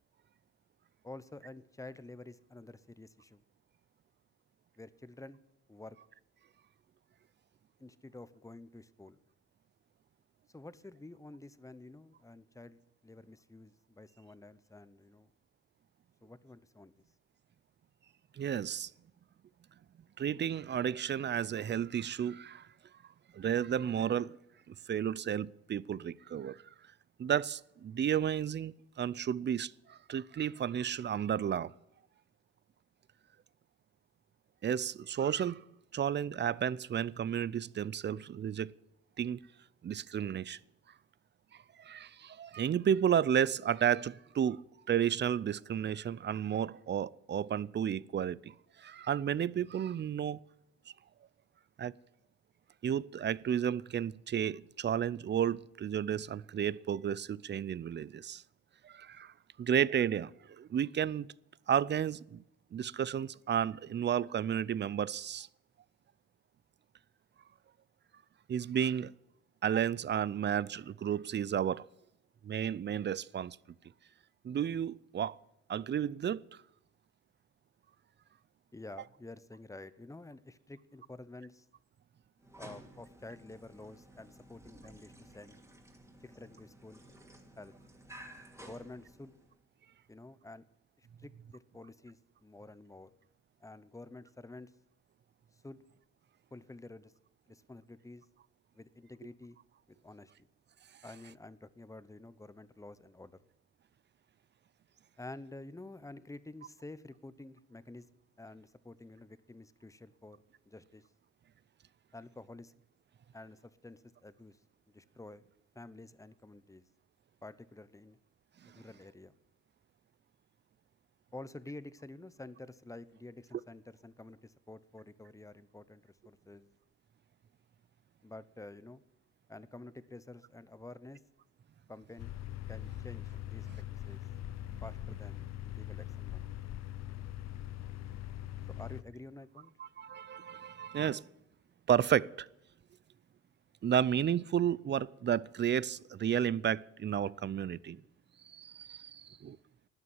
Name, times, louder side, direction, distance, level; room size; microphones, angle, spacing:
voice 1, 1.0-3.4 4.8-5.4 5.7-6.0 7.8-9.2 10.5-15.3 16.2-16.9 78.7-81.7 82.6-85.6 86.2-87.0 87.6-87.7 88.6-89.4 90.1-90.6 91.0-93.1 93.6-94.7 95.5-95.8 96.5-97.1 97.5-98.2 98.7-99.6 99.9-100.3 101.0-103.5 105.2-108.1 108.4-111.0 112.1-112.7 113.3-114.6 114.9-115.4 115.7-116.8 117.4-118.2 118.6-119.3 121.3-126.7 128.2-129.0 129.5-131.2 131.9-132.3 132.7-133.7 133.9-134.2 134.8-136.4 138.8-139.7, left 2 dB, 10° left, 0.9 m, -50 dB
voice 2, 18.4-18.9 20.2-22.7 23.3-24.4 24.7-26.6 27.2-31.7 34.6-35.6 35.9-38.7 39.2-39.4 39.8-40.6 41.8-44.6 44.9-50.4 51.8-51.9 52.8-58.4 58.8-59.3 59.6-61.3 61.7-62.4 62.7-65.5 68.5-69.1 69.6-71.8 72.4-73.6 74.4-75.4 75.7-76.5 118.6-118.7 139.8-141.2 141.9-142.5 143.8-148.0 148.5-149.6, right 9 dB, 35° right, 0.5 m, -32 dB
sound 1, 82.4-89.6, right 1 dB, 10° right, 2.7 m, -54 dB
sound 2, 132.2-139.0, left 13 dB, 60° left, 0.8 m, -42 dB
12.5 x 9.5 x 9.6 m
cardioid pair, 90°, 30 cm